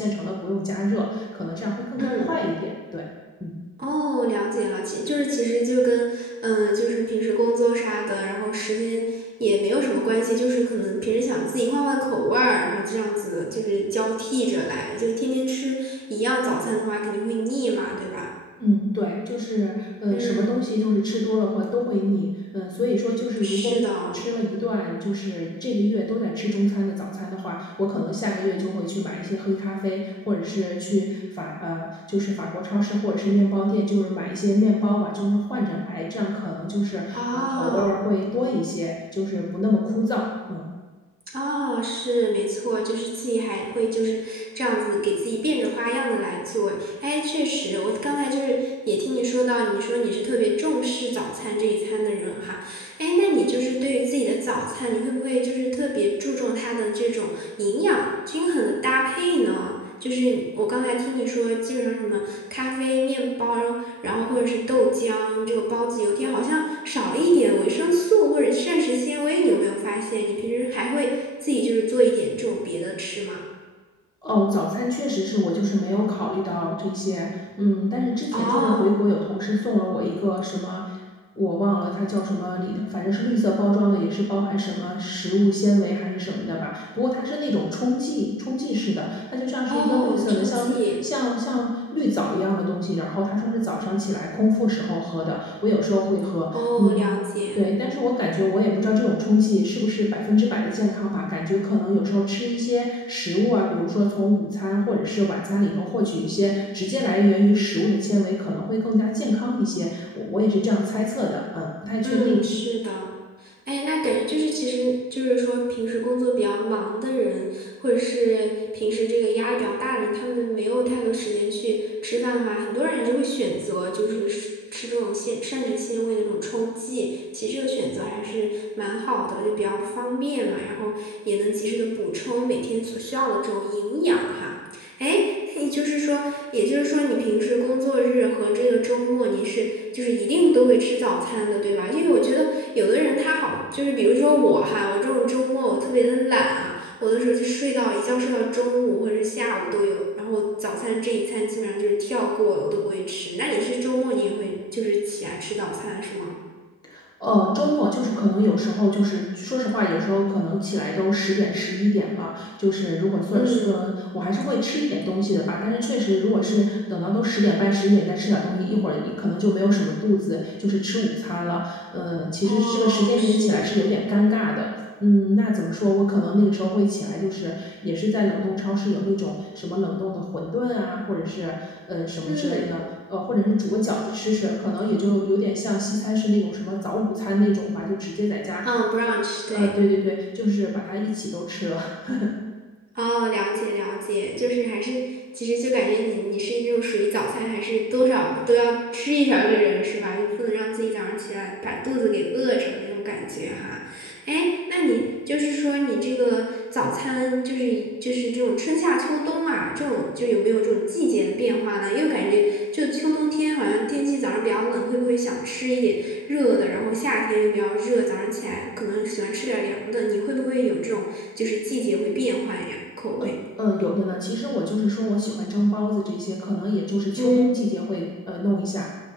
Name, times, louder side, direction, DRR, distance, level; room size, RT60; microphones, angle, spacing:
voice 1, 0.0-3.1 3.4-3.6 18.6-23.8 24.1-40.7 74.2-81.0 81.4-90.8 91.1-97.1 97.5-112.4 156.9-174.7 175.0-182.8 183.1-188.6 189.5-192.3 223.6-228.9, left 1 dB, 15° left, -2 dB, 1.1 m, -24 dB
voice 2, 2.0-2.3 3.8-18.3 20.1-20.5 23.4-24.2 37.1-38.0 41.3-59.7 60.0-73.4 78.3-78.9 89.7-91.0 96.5-97.6 112.0-113.1 113.4-124.5 124.7-156.3 163.3-163.8 172.5-173.7 182.3-182.7 188.6-189.7 192.9-223.3 227.2-227.5, right 1 dB, 30° right, -2 dB, 1.6 m, -24 dB
6.0 x 5.8 x 3.1 m, 1.3 s
cardioid pair, 90°, 30 cm